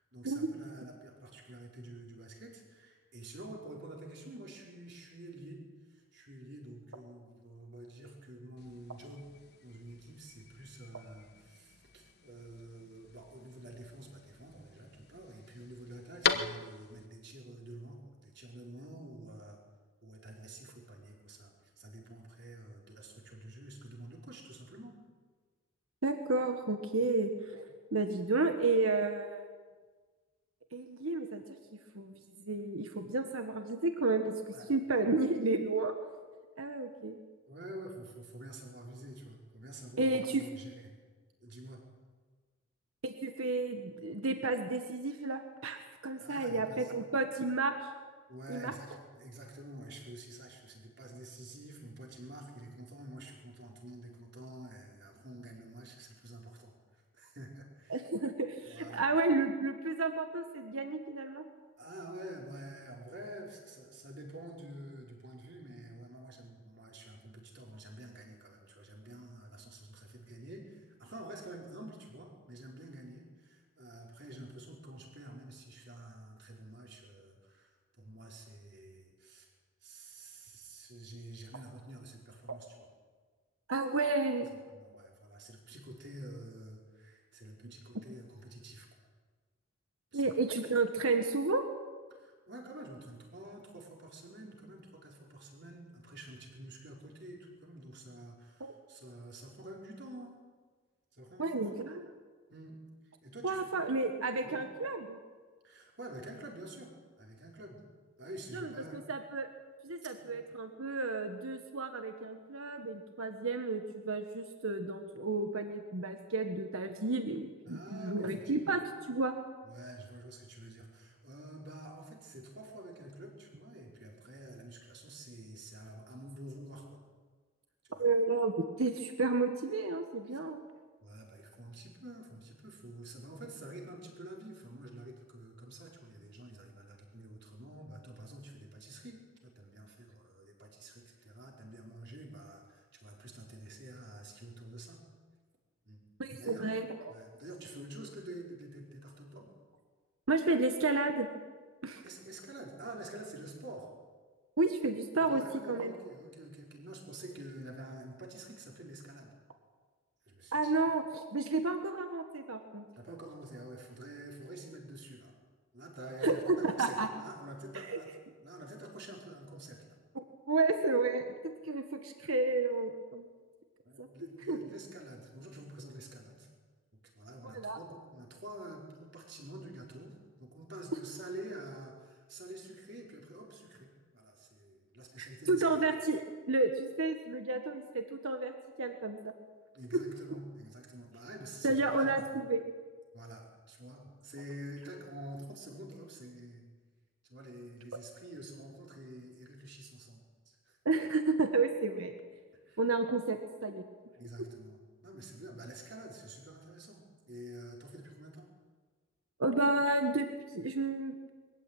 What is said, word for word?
Donc c'est un peu la la pa particularité du du basket et sinon, ouais, pour répondre à ta question, moi je suis je suis ailier. Je suis ailier donc, heu, on va dire que mon job dans une équipe, c'est plus, heu heu, bah, au niveau de la défense, bah, défendre déjà d'une part et puis au niveau de l'attaque, c'est, heu, mettre des tirs, heu, de loin, des tirs de loin ou, heu, ou être agressif au panier quoi, ça ça dépend après, heu, de la structure du jeu et ce que demande le coach tout simplement. D'accord, OK. Bah, dis donc et heu, ailier, mais ça veut dire qu'il faut viser il faut bien savoir viser quand même parce que si le panier, il est loin ah ouais, OK. Ouais, ouais, faut faut faut bien savoir viser, tu vois? Faut bien savoir, Et tu heu, f gérer. Dis-moi? et tu fais d des passes décisives là? Paf! Comme ça Ah, et des après passes ton pote il marche, il ouais, exact marque? exactement, ouais, je fais aussi ça, je fais aussi des passes décisives, mon pote il marque, il est content et moi je suis content, tout le monde est content et après on gagne le match et c'est le plus important. Voilà. Ah ouais, le le plus important, c'est de gagner finalement? Ah ouais, ouais, en vrai, ç ça ça dépend du du point de vue, mais ouais, non, moi j'aime moi je suis un compétiteur, donc j'aime bien gagner quand même, tu vois? J'aime bien, heu, la sensation que ça fait de gagner. Après on reste quand même humble, tu vois? Mais j'aime bien gagner. Heu, après j'ai l'impression que quand je perds, même si je fais un très bon match, heu, pour moi c'est c'est j'ai j'ai rien à retenir de cette performance, tu vois? Ah Tout ouais! simplement, ouais, voilà, c'est le petit côté, heu, c'est le petit côté, heu, compétitif, quoi. Tout Et et tu simplement. t'entraînes souvent? Ouais, quand même, je m'entraîne trois trois fois par semaine, quand même trois quatre fois par semaine. Après, je fais un petit peu de muscu à côté et tout quand même, donc ça ça ça prend quand même du temps, hein. Ça prend Ouais, du mais temps. grave. Mmh. Et toi, tu trois fais quoi, fois, toi? mais avec un club? Ouais, avec un club, bien sûr, avec un club. Bah oui, si je Non, vais mais pas parce que ça peut tu sais, ça peut être un peu, heu, deux soirs avec un club et le troisième, heu, tu vas juste, heu, dans t au panier de basket de ta ville et puis Ah oui, avec tes potes, tu vois? ouais, je vois je vois ce que tu veux dire. Heu, bah, en fait, c'est trois fois avec un club, tu vois? Et puis après, la musculation, c'est c'est à à mon bon vouloir, quoi. Tu vois? Tu es super motivé, hein, c'est bien. Ouais, bah, il faut un petit peu, il faut un petit peu, faut ça va en fait, ça rythme un petit peu la vie. Enfin, moi, je la rythme que comme ça, tu vois? Il y a des gens, ils arrivent à la rythmer autrement. Bah, toi, par exemple, tu fais des pâtisseries, tu vois? Tu aimes bien faire, heu, des pâtisseries et cetera, tu aimes bien manger, bah, tu vas plus t'intéresser à à ce qui est autour de ça. Mmh. Oui, c'est D'ailleurs vrai. ouais, d'ailleurs, tu fais autre chose que des des des des tartes aux pommes? Moi, je fais de l'escalade. Es escalade? Ah, l'escalade, c'est le sport? Oui, je fais du sport aussi quand D'accord, même. OK, OK, OK, OK. Non, je pensais qu'il y avait un une pâtisserie qui s'appelait l'escalade. Je me suis Ah dit non, mais je l'ai pas encore inventé par contre. Tu as pas encore inventé? Ah ouais, faudrait faudrait s'y mettre dessus là. Là, tu as il y a peut-être un concept là, hein? On a peut-être a a là, on a peut-être accroché un peu un concept là. Ouais, c'est vrai. Peut-être qu'il faut que je crée un un truc comme Ouais, ça. l'e l'e l'escalade. Bonjour, je vous présente l'escalade. Donc voilà, on a Voilà. trois co on a trois, heu, compartiments du gâteau. Donc on passe de salé à salé sucré et puis après hop, sucré. Voilà, c'est la spécialité de Tout en l'escalade. verti le tu sais, le gâteau, il serait tout en vertical comme ça. Exactement, exactement. Bah ouais, mais c'est Ça y est, super on a simple. trouvé. Voilà, tu vois? C'est clac, en trente secondes, hop, c'est tu vois, les les esprits, heu, se rencontrent et et réfléchissent ensemble. Oui, c'est vrai. On a un concept, ça y est. Exactement. Non, mais c'est bien. Bah, l'escalade, c'est super intéressant et heu, tu en fais depuis combien de temps? Oh bah, depuis je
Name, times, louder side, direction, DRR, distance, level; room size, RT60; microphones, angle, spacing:
voice 1, 0.1-5.6 5.9-9.3 9.6-19.6 20.0-25.0 27.0-27.1 34.5-34.7 37.5-40.9 41.4-41.9 46.2-47.0 48.3-58.1 58.6-59.1 61.8-77.7 78.0-79.5 79.8-82.9 84.7-88.9 90.1-90.3 92.1-100.4 101.1-101.8 102.5-104.1 104.4-104.6 105.6-107.8 108.2-109.0 110.2-110.3 117.7-118.8 119.6-127.0 127.8-128.1 130.3-130.4 131.0-145.0 145.8-146.0 146.3-146.7 147.1-149.5 152.0-153.9 155.3-159.3 160.3-160.8 162.9-165.3 165.7-168.1 168.4-169.9 171.7-171.9 173.8-176.5 177.1-185.8 189.7-192.4 193.1-196.7 197.3-200.8 202.6-202.8 204.1-208.5, right 1 dB, 55° right, -1 dB, 4.9 m, -49 dB
sound 1, 8.6-17.1, left 6 dB, 50° left, 1.2 m, -40 dB
voice 2, 26.0-29.5 30.7-31.4 31.9-32.1 32.4-34.3 34.7-35.9 36.6-37.2 40.0-40.4 43.0-47.7 48.5-48.7 57.9-61.4 83.7-84.5 90.1-91.6 98.6-98.7 101.4-102.0 103.4-105.2 108.5-109.5 109.8-118.8 119.1-119.3 128.0-130.6 146.2-147.1 150.3-151.3 151.8-152.0 154.6-155.4 155.7-155.9 160.5-162.8 166.2-167.1 170.1-173.3 174.0-174.1 174.5-174.6 177.4-177.8 185.2-188.5 188.8-189.3 191.6-192.6 200.8-202.1 202.8-203.8 209.4-211.3, right 3 dB, 90° right, 7 dB, 1.5 m, -32 dB
22.5 x 15.0 x 9.2 m, 1.4 s
head